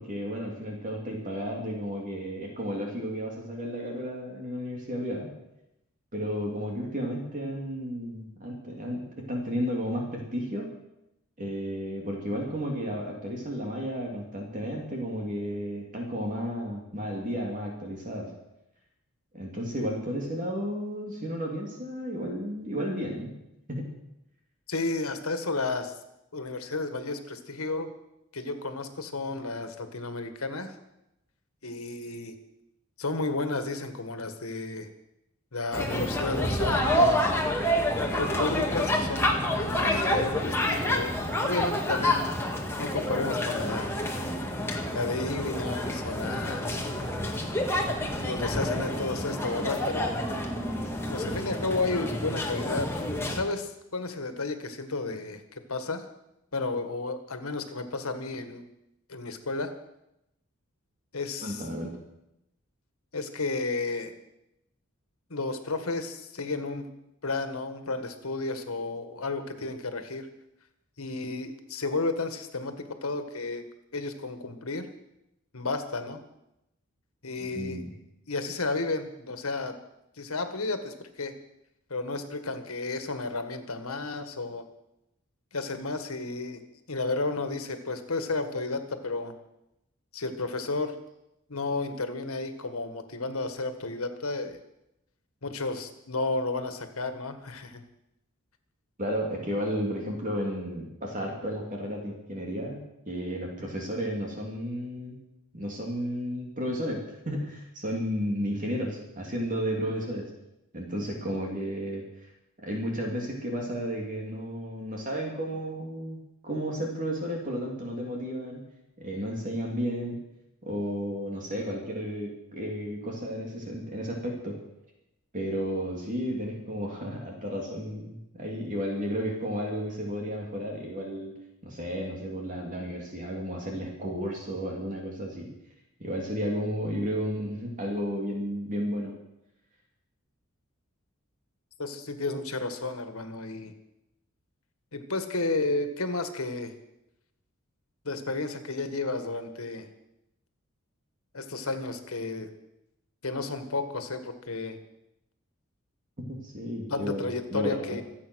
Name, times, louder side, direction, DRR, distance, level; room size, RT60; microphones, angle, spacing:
voice 1, 0.0-5.3 6.1-10.7 11.4-18.3 19.3-23.4 23.7-23.9 47.9-48.3 48.8-49.0 51.0-51.4 61.4-61.9 77.4-77.8 99.0-105.2 105.5-110.3 110.7-112.0 112.6-118.6 119.0-120.2 120.6-124.6 125.3-131.4 131.6-135.5 136.0-139.1 156.2-157.7, equal, 35° right, 0 dB, 3.0 m, -33 dB
voice 2, 24.7-26.0 26.3-27.9 28.3-30.7 31.6-32.4 33.0-34.9 35.5-37.3 38.1-41.1 41.4-42.3 42.8-44.0 44.9-46.7 48.2-50.2 51.1-52.9 53.3-56.0 56.5-58.7 59.1-59.7 61.1-61.6 63.1-64.1 65.3-66.9 67.2-70.3 71.0-72.7 73.0-73.6 73.9-74.9 75.5-76.2 77.2-77.8 78.3-79.7 80.2-81.3 81.9-84.6 85.5-89.3 90.1-90.9 91.5-94.6 95.4-97.8 141.8-143.7 144.9-146.7 148.0-149.9 151.3-152.5 153.2-154.8 156.9-158.0, left 3 dB, 80° left, 8 dB, 1.7 m, -32 dB
sound 1, 35.7-53.4, left 1 dB, 10° left, 2.0 m, -28 dB
25.5 x 8.7 x 6.4 m, 0.86 s
head